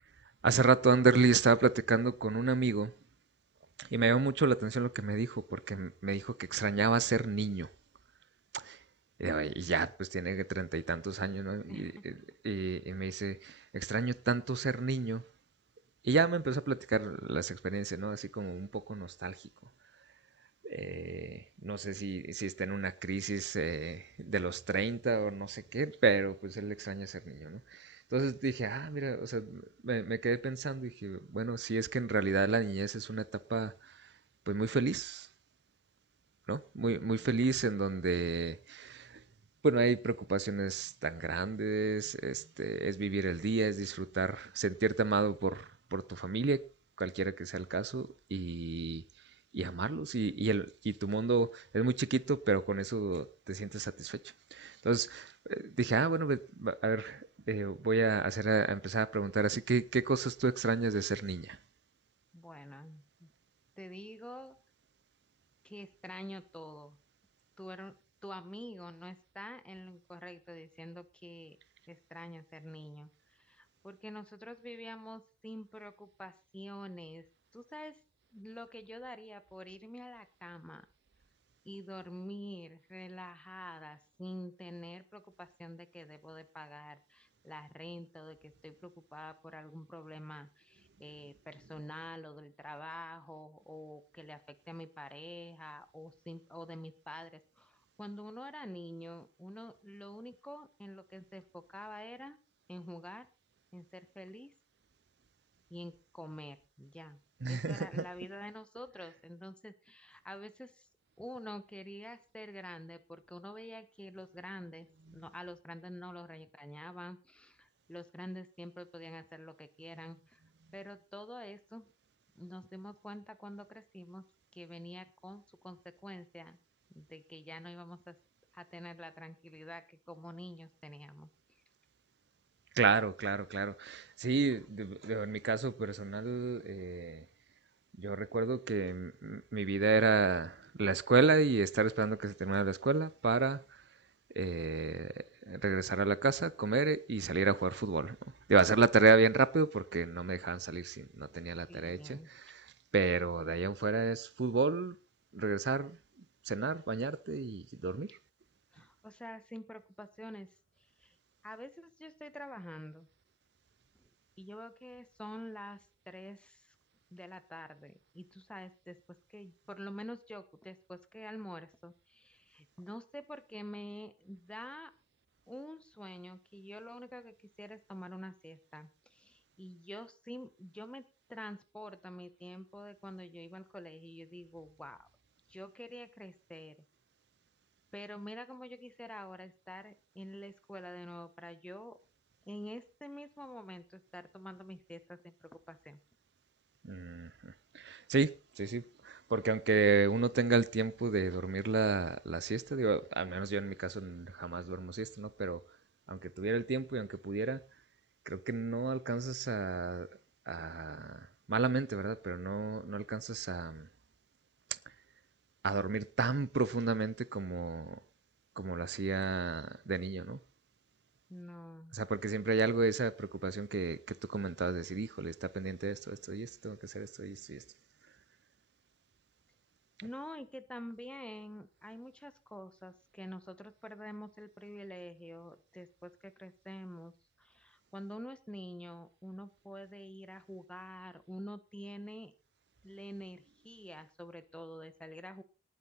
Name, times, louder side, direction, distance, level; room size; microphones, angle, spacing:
voice 1, 0.4-2.9 3.8-7.7 8.5-8.8 9.2-11.9 12.4-15.2 16.0-19.4 20.6-33.2 33.5-33.7 34.5-35.3 36.5-39.2 39.6-46.6 47.0-49.0 49.5-54.2 54.5-61.6 107.4-108.1 132.8-137.2 138.0-143.6 144.4-145.1 145.5-148.2 148.5-152.7 152.9-155.0 155.3-156.0 156.5-158.1 196.9-198.3 198.6-205.6 206.1-207.6 208.3-210.1 210.5-213.9 215.6-218.0 218.6-220.4 221.9-224.0 224.3-227.6, right 4 dB, 65° right, 0.6 m, -31 dB
voice 2, 11.7-12.0 36.8-37.3 62.3-63.3 63.8-64.6 65.6-67.0 67.6-67.9 68.2-71.6 71.9-77.2 77.5-78.0 78.3-80.9 81.6-102.4 102.7-103.3 103.7-104.5 105.7-107.2 107.5-110.9 111.2-120.4 120.7-121.9 122.3-124.2 124.5-126.6 126.9-128.2 128.5-131.3 151.7-152.3 158.7-160.5 161.0-161.1 161.4-163.1 164.0-164.1 164.4-166.7 167.1-169.0 169.3-174.9 175.5-181.0 181.3-185.1 185.5-186.7 187.9-192.0 192.5-196.0 221.3-222.0 230.0-237.1 237.4-242.3 242.8-245.4, equal, 5° left, 1.4 m, -48 dB
19.0 x 9.3 x 4.1 m
head